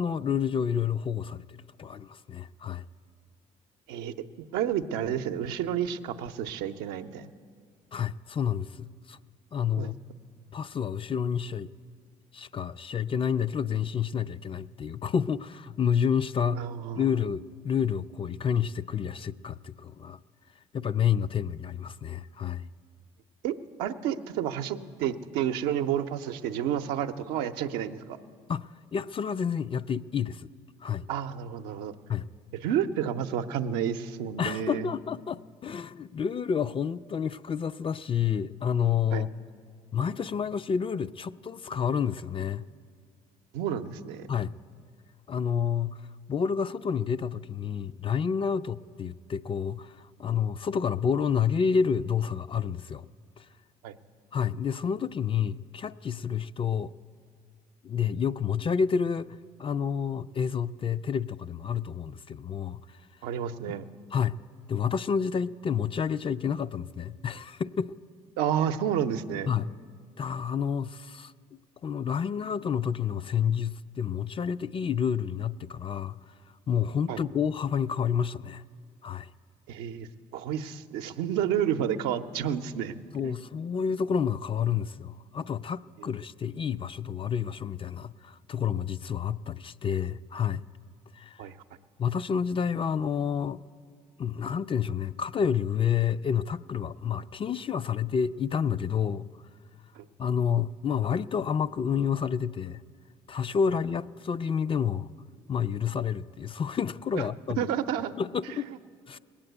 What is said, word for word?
のルール上いろいろ保護されているところありますね。はい。えー、ラグビーってあれですよね、後ろにしかパスしちゃいけないみたいな。はい、そうなんです。あの、パスは後ろにしちゃい、しかしちゃいけないんだけど、前進しなきゃいけないっていう、こう、矛盾したルール、ルールをこう、いかにしてクリアしていくかっていうことが、やっぱりメインのテーマになりますね。はい。え、あれって、例えば走っていって、後ろにボールパスして自分は下がるとかはやっちゃいけないんですか？あ、いや、それは全然やっていいです。はい。ああ、なるほど、なるほど。はい。ルールがまずわかんないですもんね。ルールは本当に複雑だし、あはい。の、毎年毎年ルールちょっとずつ変わるんですよね。そうなんですね。はい。あの、ボールが外に出た時に、ラインアウトって言って、こう、あの、外からボールを投げ入れる動作があるんですよ。はい。はい。で、その時に、キャッチする人でよく持ち上げてる、あの、映像ってテレビとかでもあると思うんですけども、ありますね。はい。で、私の時代って持ち上げちゃいけなかったんですね。ああ、そうなんですね。はい。だ、あの、すこのラインアウトの時の戦術って持ち上げていいルールになってから、もう本はい。当に大幅に変わりましたね。はい。ええ、すごいっすね。そんなルールまで変わっちゃうんですね。そう、そういうところまで変わるんですよ。あとはタックルしていい場所と悪い場所みたいなところも実はあったりして、はい。はいはい。私の時代は、あの、なんて言うんでしょうね、肩より上へのタックルは、まあ、禁止はされていたんだけど、はい。あの、まあ、割と甘く運用されてて、多少ラリアット気味でも、まあ、許されるっていう、そういうところがあったんです。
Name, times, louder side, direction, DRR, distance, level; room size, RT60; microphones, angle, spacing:
voice 1, 0.0-2.8 7.9-9.2 9.5-9.9 10.5-11.7 12.3-16.7 16.9-20.2 20.7-22.7 28.5-30.5 30.8-31.0 32.1-32.3 34.4-39.3 39.9-42.7 44.3-44.5 45.3-46.0 46.3-53.1 53.4-53.5 54.3-56.9 57.8-59.3 59.6-62.8 64.1-64.4 64.7-67.9 69.5-69.7 70.2-71.3 71.8-76.2 76.7-78.6 79.0-79.3 83.1-90.6 91.2-91.4 92.0-93.6 94.2-99.3 100.2-102.8 103.3-105.1 105.5-107.7 108.2-108.7 109.1-109.2, left 7 dB, 35° left, 13 dB, 0.4 m, -29 dB
voice 2, 3.9-7.3 9.8-9.9 16.6-17.0 23.4-28.2 31.1-31.9 32.5-34.9 39.1-39.2 43.5-44.3 53.8-53.9 63.2-63.8 68.4-69.5 77.1-77.2 79.7-83.0 83.2-83.4 91.4-91.6 100.0-100.1 107.2-107.3 107.6-108.1 108.5-108.6, right 9 dB, 80° right, 7 dB, 0.6 m, -30 dB
19.5 x 8.7 x 8.0 m, 2.1 s
supercardioid pair, 65°, 16 cm